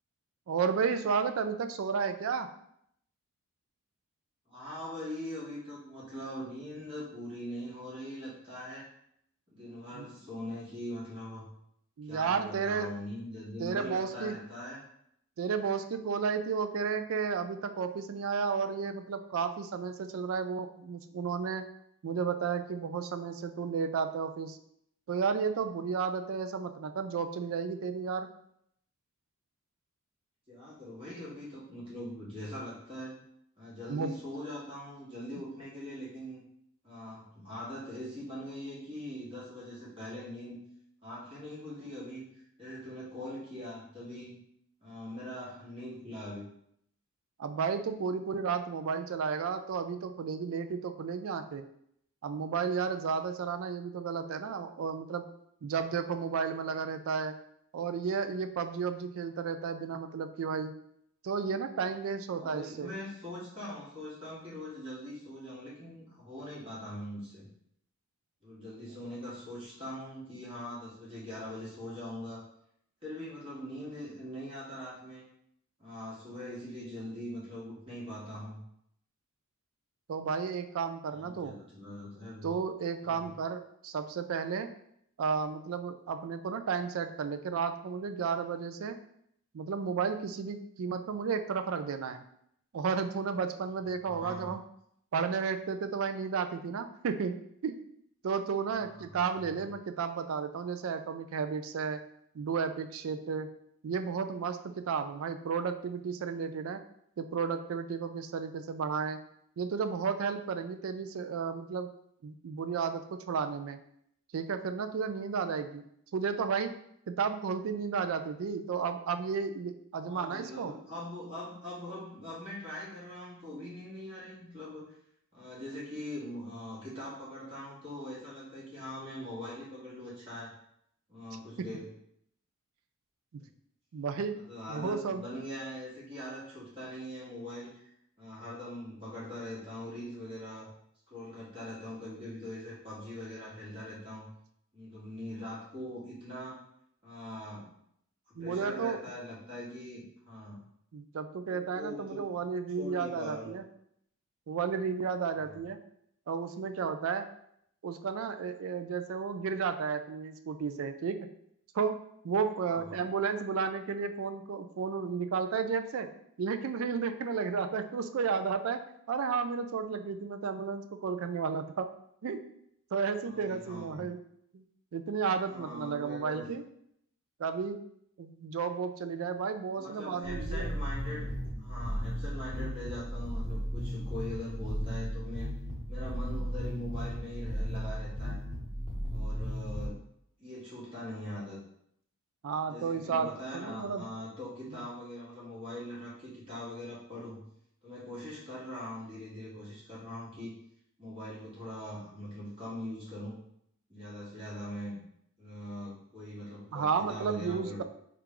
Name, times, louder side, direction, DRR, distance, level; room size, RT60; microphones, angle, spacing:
voice 1, 0.5-2.5 10.0-10.1 12.0-12.9 13.6-14.4 15.4-21.6 22.0-24.6 25.1-28.3 33.9-34.1 47.4-51.6 52.2-55.2 55.6-57.3 57.7-60.7 61.2-62.9 80.1-81.6 82.4-84.7 85.2-89.0 89.5-92.2 92.7-94.6 95.1-97.3 97.6-97.8 98.2-102.0 102.3-103.5 103.8-106.8 107.2-109.2 109.6-111.9 112.2-113.8 114.3-115.8 116.1-116.7 117.1-120.7 133.3-133.4 133.9-134.3 134.7-135.3 148.4-149.0 150.9-153.6 154.5-155.8 156.3-157.3 157.8-161.2 161.7-161.9 162.2-166.1 166.4-168.8 169.1-171.9 172.2-172.4 172.9-174.2 174.5-174.6 174.9-176.6 177.4-177.8 178.2-180.7 192.4-194.0 206.7-207.8, right 6 dB, 70° right, 8 dB, 0.4 m, -32 dB
voice 2, 4.5-8.9 9.5-11.5 12.0-14.8 30.5-33.2 33.6-36.4 36.8-40.6 41.0-44.4 44.8-46.5 62.3-67.5 68.4-72.4 73.0-75.2 75.8-78.6 81.1-82.5 83.0-83.3 94.0-94.5 98.7-99.5 120.0-125.0 125.3-130.5 131.1-131.9 134.4-137.9 138.2-140.7 141.1-144.3 144.7-146.6 147.0-147.7 148.3-150.6 151.4-152.3 152.8-153.6 155.3-155.5 162.6-163.0 173.2-174.0 175.5-176.5 179.7-185.5 185.9-188.4 189.1-190.0 190.4-191.6 192.6-197.4 197.8-200.5 201.0-203.4 203.9-205.0 205.4-207.8, left 1 dB, 25° right, -8 dB, 1.7 m, -42 dB
sound 1, 180.2-189.9, equal, 25° left, 0.7 m, -35 dB
3.7 x 2.5 x 4.4 m, 0.71 s
head